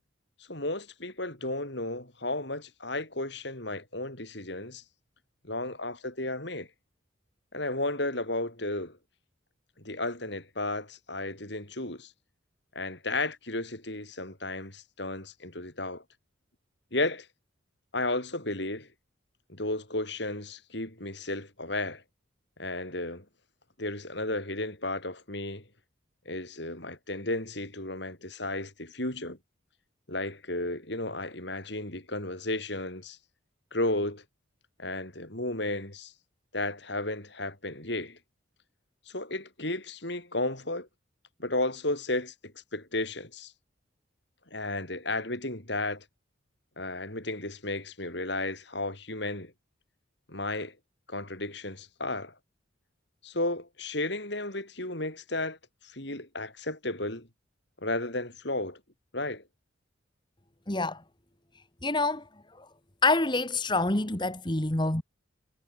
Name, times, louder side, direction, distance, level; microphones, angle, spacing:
voice 1, 0.5-4.8 5.4-6.7 7.5-9.0 9.8-12.1 12.7-16.0 16.9-17.3 17.9-18.9 19.5-22.0 22.6-23.2 23.8-25.6 26.2-29.4 30.1-33.2 33.7-34.2 34.8-36.1 36.5-38.2 39.1-40.9 41.4-43.5 44.5-46.0 46.8-49.5 50.3-50.8 51.1-52.3 53.2-55.6 55.8-57.3 57.8-58.8 59.1-59.4, left 2 dB, 60° left, 6.3 m, -33 dB
voice 2, 60.7-61.0 61.8-62.2 62.6-62.7 63.0-65.0, left 2 dB, 25° left, 1.6 m, -26 dB
head